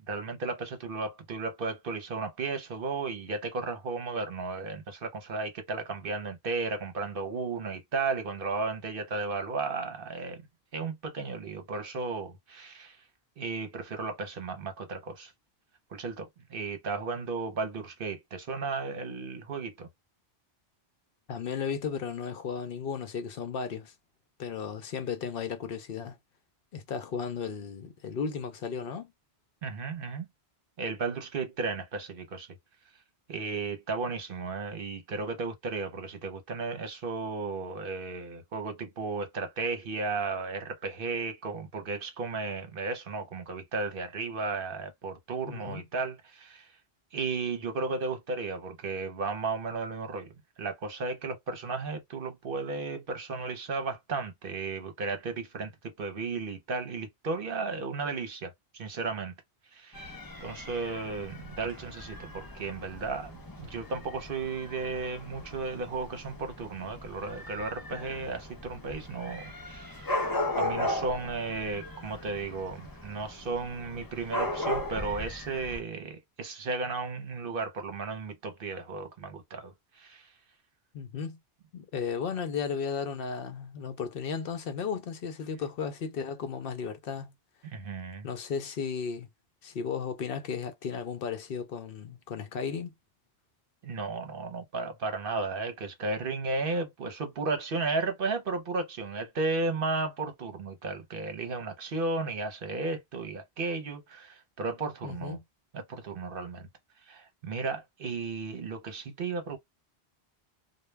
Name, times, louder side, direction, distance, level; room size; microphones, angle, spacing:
voice 1, 0.0-10.4 10.7-13.0 13.4-15.3 15.9-19.9 29.6-30.3 30.8-32.5 33.3-46.7 47.1-50.3 50.6-59.3 59.7-70.1 70.6-80.3 87.6-88.3 93.8-105.4 105.7-106.7 107.1-109.6, right 3 dB, 60° right, 0.9 m, -34 dB
voice 2, 21.3-23.9 24.4-26.2 26.7-29.1 45.5-45.8 80.9-81.4 81.7-87.3 88.2-89.3 89.6-92.9 105.0-105.4, left 6 dB, 65° left, 0.7 m, -35 dB
Dog / Cat, 59.9-75.8, left 1 dB, 25° left, 0.7 m, -37 dB
2.2 x 2.2 x 3.2 m
omnidirectional pair, 1.1 m